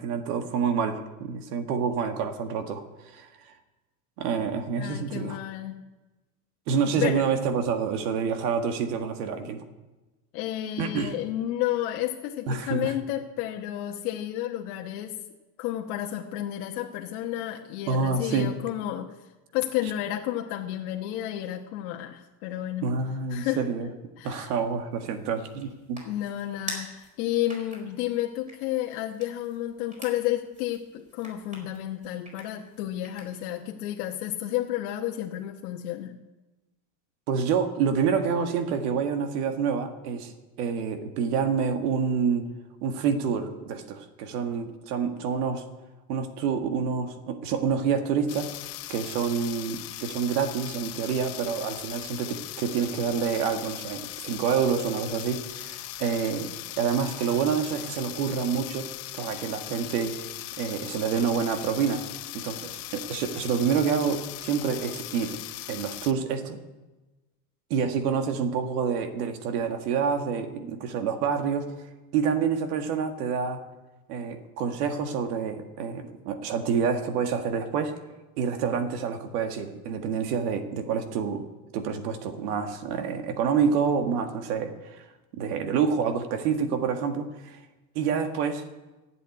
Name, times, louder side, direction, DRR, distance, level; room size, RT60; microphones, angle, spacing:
voice 1, 0.0-3.5 4.2-5.4 6.7-9.6 10.8-11.1 12.5-12.9 17.9-18.5 22.8-23.9 24.2-26.0 37.3-42.5 42.8-45.6 46.1-48.5 48.9-56.5 56.8-58.9 59.1-60.1 60.6-62.0 62.3-65.4 65.7-66.6 67.7-71.7 72.1-73.6 74.1-77.9 78.4-81.5 81.7-85.1 85.3-87.6 88.0-88.6, right 6 dB, 75° right, 7 dB, 1.8 m, -27 dB
voice 2, 4.8-5.7 6.8-7.2 10.3-15.1 15.6-19.1 19.5-22.9 23.3-23.6 24.2-24.5 26.0-36.2, left 13 dB, 70° left, 2 dB, 1.3 m, -31 dB
sound 1, 24.9-33.6, right 1 dB, 15° right, 4.3 m, -46 dB
sound 2, 48.3-66.1, left 15 dB, 35° left, 0.6 m, -39 dB
15.5 x 8.0 x 9.6 m, 1.1 s
supercardioid pair, 140°, 46 cm